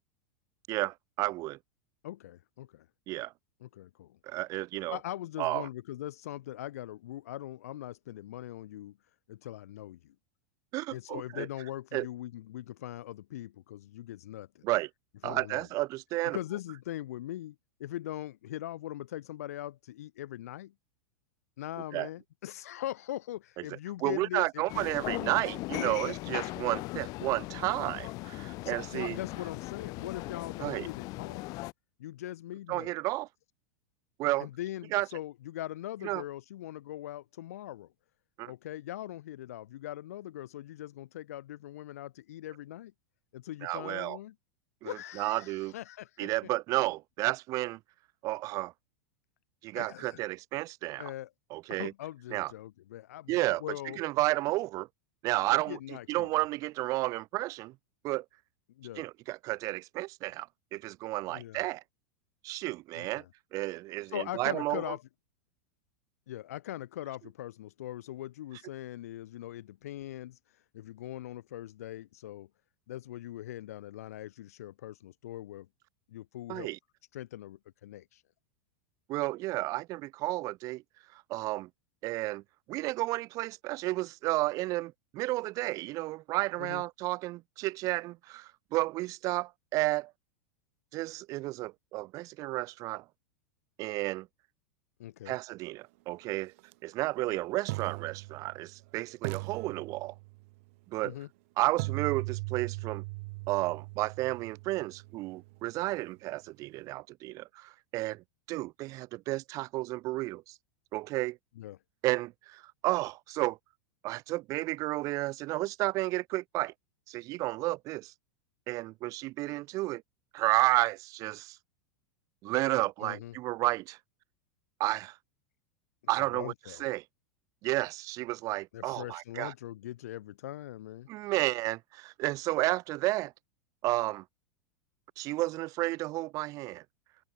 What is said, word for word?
Yeah, I would. Okay, okay, Yeah, okay, cool. uh, it you I know, I was just um wondering because that's something I gotta ru I don't I'm not spending money on you until I know you. And so if that okay, don't work for eh you, we can we can find other people because you gets nothing right, if you uh, don't know that's me. Because understandable. this is the thing with me, if it don't hit off, what, Imma take somebody out to eat every night? Nah, man. Exactly, So if exactly. you Well, we're getting this not if going every night, you know, it's just one at one time, and uh, see that's what I'm saying. What if y'all don't right, hit it off? You just meeting don't hit her. it off. Well, And you then got to so you got you another know girl, she wanna go out tomorrow. mm, Okay, y'all don't hit it off. You got another girl, so you just gonna take out different women out to eat every night until you nah, find well, one? mm, nah, dude, see that but no, that's when, uh, uh, you gotta cut that expense down, Uh, I'm okay? I'm just Now joking, man. I yeah, but you can well, invite them over. Now, I I don't get you night you don't want them to get the wrong impression, but, you yeah, know, you gotta cut that expense down if it's going like yeah, that. Shoot, man, okay. eh, is So I invite kinda them cut over. off yeah, I kinda cut off your personal story. So what you were saying is, you know, it depends if you're going on a first date. So that's where you were heading down that line. I asked you to share a personal story where your food helped Right. strengthen a, a connection. Well, yeah, I can recall a date, um, and we didn't go anyplace special. It was uh, in the middle of the day, you know, riding Hmm. around, talking, chit chatting. But we stopped at this. It was a, a Mexican restaurant in Okay. Pasadena. Okay, it's not really a restaurant. Restaurant. It's basically a hole in the wall. But Hmm. I was familiar with this place from um, my family and friends who resided in Pasadena and Altadena. And dude, they have the best tacos and burritos. Okay. Yeah. And oh, so I took baby girl there. I said, no, let's stop in and get a quick bite. Said, you're gonna love this. And when she bit into it, her eyes just lit up like Hmm. you were right. I I don't know what to Cilantro. say. Yes, she was like, That oh fresh my God. cilantro get you every time, man. Man, and so after that, um, she wasn't afraid to hold my hand.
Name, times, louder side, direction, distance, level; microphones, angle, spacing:
voice 1, 0.7-1.6 3.1-3.3 4.3-5.0 5.4-5.7 10.7-11.5 11.9-12.1 14.6-14.9 15.2-16.4 21.9-22.1 24.0-29.2 30.6-30.9 32.7-33.3 34.2-34.5 34.9-35.1 36.0-36.2 38.4-38.5 43.6-44.2 44.8-45.7 46.2-47.8 48.2-48.7 49.6-51.1 51.5-51.9 52.3-52.5 53.3-53.6 54.0-54.9 55.2-55.8 56.1-57.7 58.0-58.2 59.0-61.8 62.4-63.2 63.5-64.9 76.5-76.8 79.1-80.8 81.1-81.7 82.0-82.4 82.7-90.1 90.9-93.0 93.8-94.3 95.3-96.5 96.8-100.1 100.9-101.1 101.6-103.0 103.5-110.5 110.9-111.4 112.0-113.6 114.0-116.7 117.1-118.1 118.7-120.0 120.3-121.6 122.4-124.0 124.8-125.2 126.1-126.5 126.8-127.0 127.6-129.5 131.1-133.3 133.8-134.2 135.2-136.8, right 19 dB, 45° right, 0.5 m, -32 dB
voice 2, 2.0-2.9 3.6-4.2 4.9-9.0 9.3-10.1 10.9-14.7 15.2-15.6 16.3-17.5 17.8-20.7 21.6-24.6 25.8-26.1 28.6-31.5 32.0-32.9 34.4-37.9 38.5-42.9 43.3-44.3 44.8-46.3 49.7-50.3 51.0-51.3 51.8-54.0 55.7-56.3 58.8-59.0 61.3-61.6 62.9-63.3 64.1-65.0 66.3-72.5 72.9-75.7 76.1-76.7 77.1-78.2 86.6-86.8 95.0-95.4 101.0-101.3 111.5-111.8 123.0-123.3 126.0-126.8 128.7-131.1, left 13 dB, 70° left, 1.6 m, -41 dB
sound 1, 24.7-31.7, left 22 dB, 45° left, 1.1 m, -38 dB
sound 2, 96.6-96.7 97.7-98.8 99.2-100.5 101.8-105.7, right 25 dB, 60° right, 3.3 m, -39 dB
hypercardioid pair, 100°, 8 cm